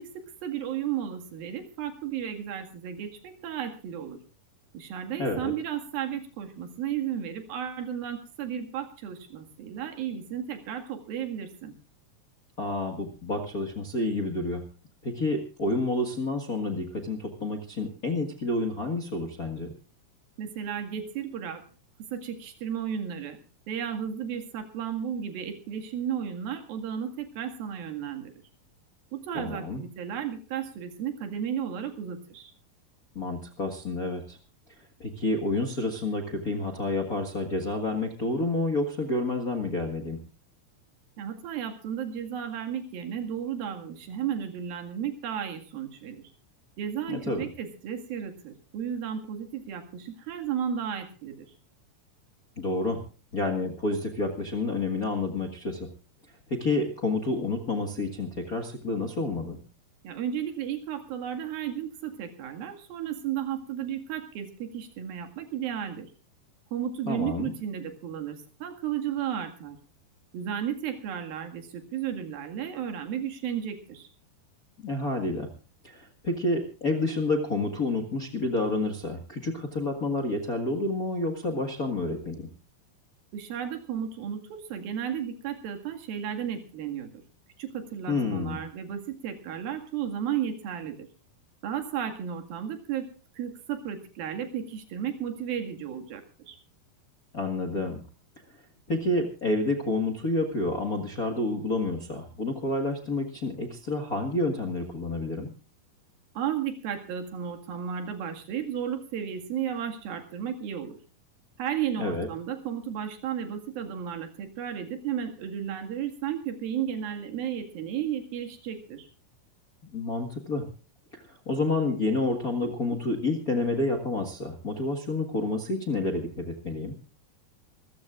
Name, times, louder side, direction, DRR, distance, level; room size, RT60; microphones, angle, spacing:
voice 1, 0.0-4.2 4.7-11.8 20.4-21.6 22.1-23.4 23.7-28.3 29.1-32.5 41.2-46.3 46.8-51.5 60.0-66.1 66.7-69.8 70.3-74.1 83.3-87.2 87.6-91.1 91.6-96.6 106.4-111.0 111.6-119.1 122.6-122.7, right 9 dB, 70° right, 5 dB, 3.7 m, -34 dB
voice 2, 5.2-5.5 12.6-14.6 15.0-19.7 29.3-29.8 33.1-34.4 34.8-40.2 47.1-47.4 52.6-53.0 53.3-55.9 56.5-59.6 67.1-67.5 74.8-75.5 75.8-82.5 88.1-88.6 97.3-98.0 98.9-105.5 112.0-112.3 119.9-120.6 121.1-126.9, left 2 dB, 55° left, 3 dB, 0.9 m, -29 dB
26.5 x 14.5 x 2.5 m, 0.37 s
omnidirectional pair, 4.5 m